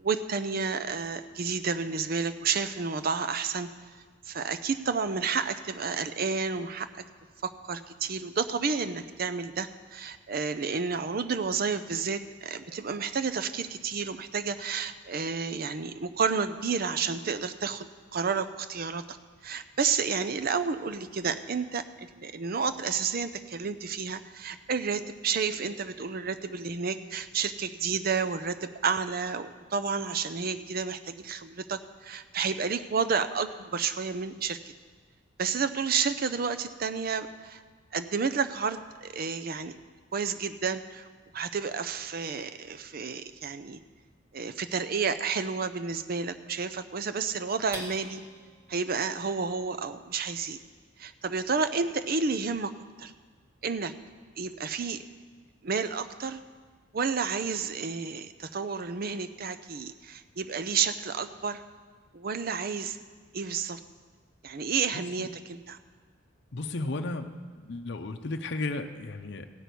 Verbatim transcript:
والتانية آآ جديدة بالنسبة لك وشايف إن وضعها أحسن، فأكيد طبعًا من حقك تبقى قلقان ومن حقك تفكّر كتير، وده طبيعي إنك تعمل ده، آآ لإن عروض الوظايف بالذات آآ بتبقى محتاجة تفكير كتير ومحتاجة آآ يعني مقارنة كبيرة عشان تقدر تاخد قرارك واختياراتك. بس يعني الأول قُل لي كده، أنت ال النُقط الأساسية أنت اتكلمت فيها، الراتب، شايف أنت بتقول الراتب اللي هناك شركة جديدة والراتب أعلى، وطبعًا عشان هي جديدة محتاجين خبرتك، فهيبقى ليك وضع أكبر شوية من شركتك. بس أنت بتقول الشركة دلوقتي التانية قدّمت لك عرض آآ يعني كويس جدًا، وهتبقى في في يعني آآ في ترقية حلوة بالنسبة لك وشايفها كويسة، بس الوضع المالي هيبقى هو، هو أو مش هيزيد. طب يا ترى أنت إيه اللي يهمك أكتر؟ إنك يبقى في مال أكتر، والّا عايز آآ التطوّر المهني بتاعك ي يبقى ليه شكل أكبر، والّا عايز إيه بالضبط؟ يعني إيه بُصّي أهميتك أنت؟ بُصّي، هو أنا لو قُلت لِك حاجة يعني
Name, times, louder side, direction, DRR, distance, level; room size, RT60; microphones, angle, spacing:
voice 1, 0.0-3.7 4.3-6.9 7.4-19.2 19.4-34.6 35.4-37.6 37.9-39.7 40.1-41.0 41.3-43.8 44.3-48.2 48.7-50.6 51.0-52.7 53.0-53.1 53.6-53.9 54.4-55.0 55.6-56.4 56.9-61.6 62.1-63.0 63.3-63.8 64.4-65.8, right 5 dB, 50° right, 11 dB, 0.6 m, -31 dB
sound 1, 47.7-54.4 54.9-55.0 55.4-55.9, equal, 20° right, 1.6 m, -50 dB
voice 2, 66.5-67.3 67.6-69.5, left 2 dB, 60° left, 5 dB, 0.7 m, -34 dB
16.0 x 6.1 x 8.3 m, 1.5 s
head